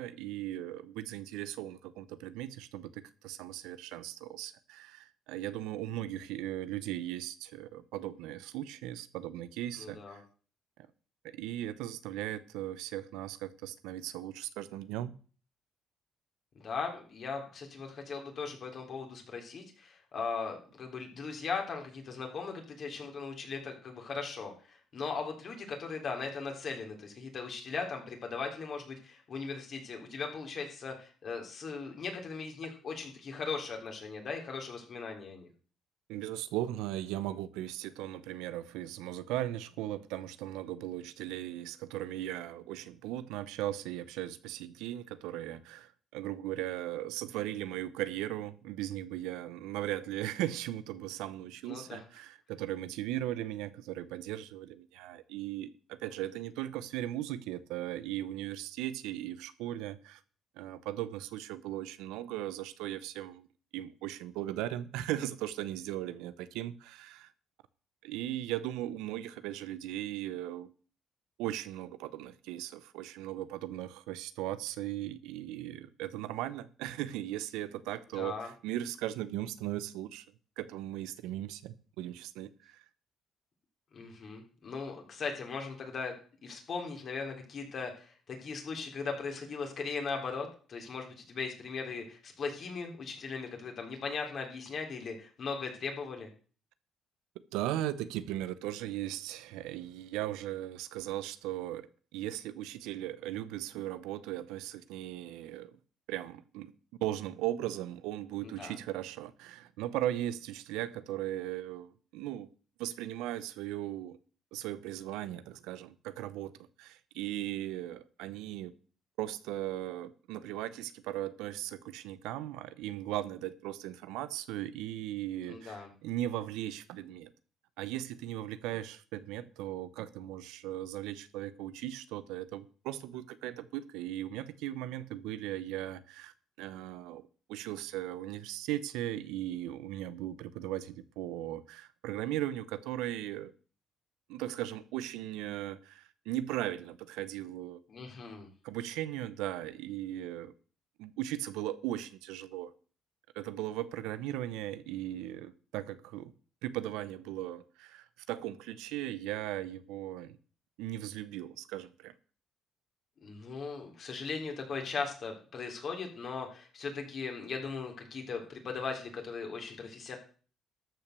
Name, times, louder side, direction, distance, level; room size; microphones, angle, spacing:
voice 1, 0.0-10.2 11.2-15.1 36.1-60.2 60.6-63.5 63.7-67.3 68.0-70.7 71.4-80.2 80.6-82.8 97.5-101.9 102.1-105.7 106.1-106.7 107.0-112.5 112.8-114.2 114.5-116.5 116.8-118.7 119.2-127.3 127.8-137.2 137.5-143.5 144.3-147.8 148.6-150.5 151.0-152.7 153.3-156.3 156.6-160.4 160.8-162.1, right 13 dB, 90° right, 0.7 m, -38 dB
voice 2, 9.8-10.2 16.6-35.5 51.7-52.0 78.1-78.5 83.9-86.1 86.4-96.3 108.4-108.8 125.5-125.9 147.9-148.5 163.2-170.2, left 5 dB, 55° left, 3.7 m, -39 dB
13.0 x 5.7 x 6.7 m
supercardioid pair, 75°, 0 cm